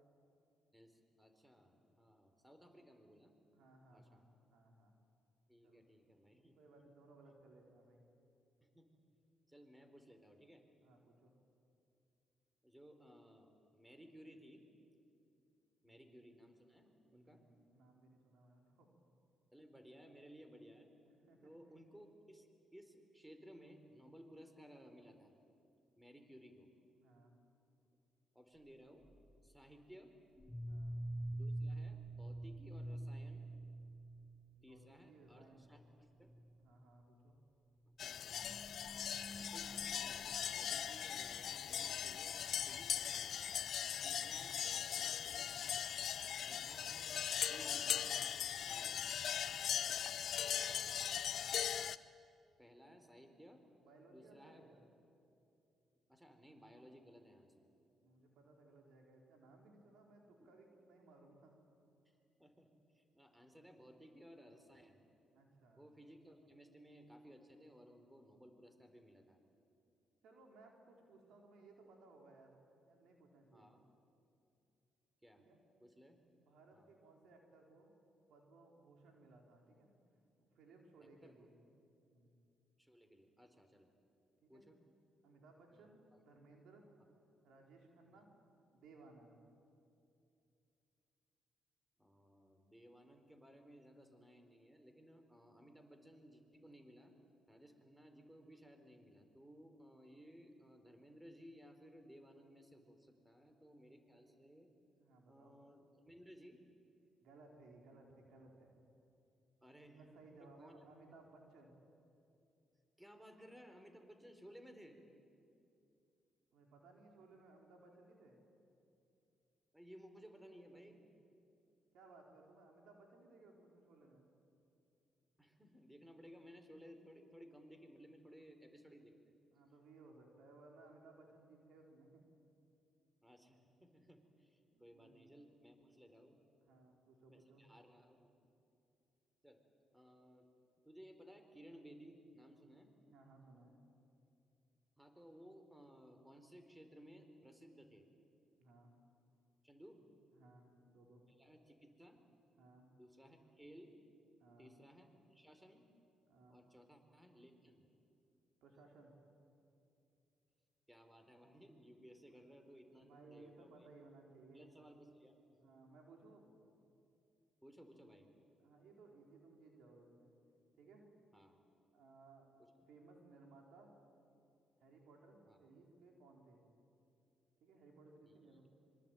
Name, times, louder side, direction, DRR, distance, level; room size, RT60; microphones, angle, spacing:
voice 1, 0.7-3.4 3.9-4.3 5.5-6.6 8.6-8.9 9.5-10.6 12.6-13.5 13.7-14.6 15.8-17.4 19.5-20.9 21.4-25.3 26.0-26.7 28.3-29.1 29.4-30.1 31.3-33.5 34.6-36.4 38.0-38.6 39.3-43.4 44.0-45.5 46.5-47.1 47.4-48.2 48.6-49.2 52.6-53.6 54.1-54.7 56.1-57.7 60.4-60.5 62.1-62.2 62.4-62.7 62.9-65.0 65.8-69.4 73.5-73.8 75.2-75.4 75.8-76.2 76.7-76.9 81.0-81.3 82.8-83.9 84.5-84.8 85.7-85.9 86.3-86.4 88.1-88.2 92.0-97.1 97.5-104.7 105.3-106.6 109.6-110.1 110.4-110.9 113.0-115.0 119.7-121.0 125.4-129.1 133.2-136.4 137.3-138.3 139.4-139.6 139.9-140.5 140.8-142.9 145.0-148.1 149.6-150.0 151.4-152.2 152.9-153.9 154.6-155.9 156.5-157.9 160.9-163.9 164.5-165.3 165.6-165.7 167.6-168.3 171.3-171.6 175.5-175.6 178.2-178.4, equal, 10° right, 6 dB, 4.2 m, -60 dB
voice 2, 3.5-5.0 5.6-5.8 6.6-8.1 10.8-11.3 15.8-16.0 17.1-18.9 21.2-21.5 27.0-27.4 30.7-31.0 34.6-35.7 36.6-37.4 44.0-44.4 46.3-46.6 50.2-51.0 53.8-54.8 58.0-61.6 65.3-65.9 70.2-73.8 75.4-75.6 76.4-77.9 78.3-79.9 80.4-81.6 82.1-82.3 84.4-84.6 85.2-86.9 87.4-88.3 88.7-89.4 105.0-105.6 107.2-108.8 109.9-111.7 116.5-118.4 121.9-124.3 129.5-132.2 134.7-135.3 136.6-137.7 143.1-143.8 148.6-148.9 150.3-151.2 152.6-152.9 154.4-154.7 156.3-156.6 158.6-159.1 162.9-164.6 165.6-166.5 168.6-170.3 170.8-171.1 171.9-172.5 172.9-173.9 174.8-176.6 177.6-178.6, right 3 dB, 75° right, 1 dB, 4.5 m, -62 dB
sound 1, 29.0-29.5 30.4-34.9 35.2-35.4 35.6-36.0 36.2-36.5 37.2-37.3 38.3-41.4, right 1 dB, 20° left, 1.7 m, -46 dB
sound 2, 38.0-52.0, left 9 dB, 65° left, 0.8 m, -40 dB
25.5 x 24.0 x 9.2 m, 2.6 s
supercardioid pair, 55°, 0 cm